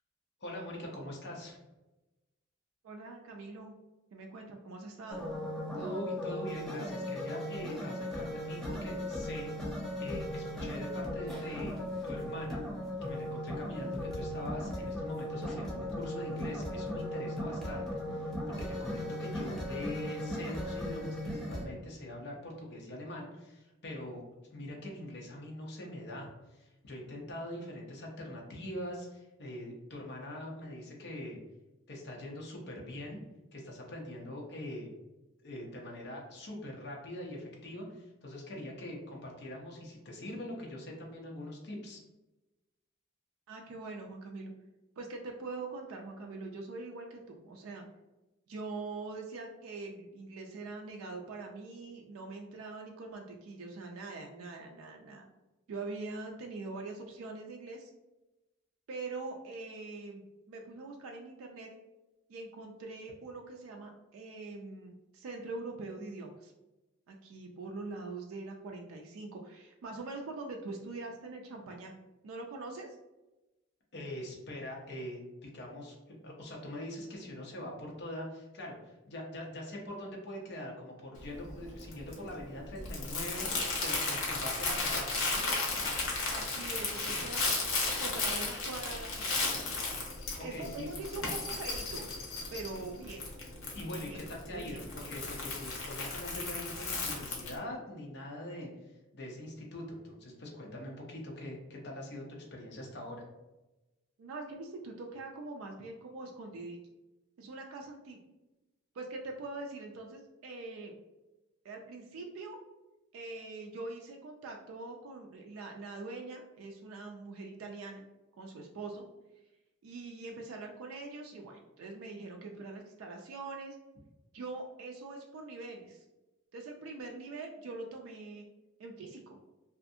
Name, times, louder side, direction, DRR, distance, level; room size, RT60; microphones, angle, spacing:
voice 1, 0.4-1.6 5.7-9.5 10.0-11.8 12.0-12.6 13.0-31.4 31.9-33.2 33.5-34.9 35.4-42.0 73.9-85.4 90.3-90.9 92.7-92.8 93.7-94.8 95.1-102.2 102.5-103.2, left 1 dB, 55° left, -1 dB, 0.6 m, -43 dB
voice 2, 2.8-3.8 4.1-5.3 43.5-44.5 45.0-47.8 48.5-55.3 55.7-57.9 58.9-61.7 62.3-66.5 67.1-71.9 72.2-72.9 86.2-87.5 88.0-89.3 90.4-92.1 92.5-93.3 94.0-94.2 94.5-94.8 104.2-106.8 107.4-108.2 108.9-111.0 111.6-112.6 113.1-118.0 118.4-119.0 119.8-123.8 124.3-126.0 126.5-128.5 128.8-129.4, right 3 dB, 85° right, 2 dB, 0.3 m, -43 dB
sound 1, 5.1-21.7, left 1 dB, ahead, 0.4 m, -37 dB
Crumpling crinkling, 81.2-97.6, left 3 dB, 85° left, 0.7 m, -35 dB
2.4 x 2.4 x 2.6 m, 1.0 s
head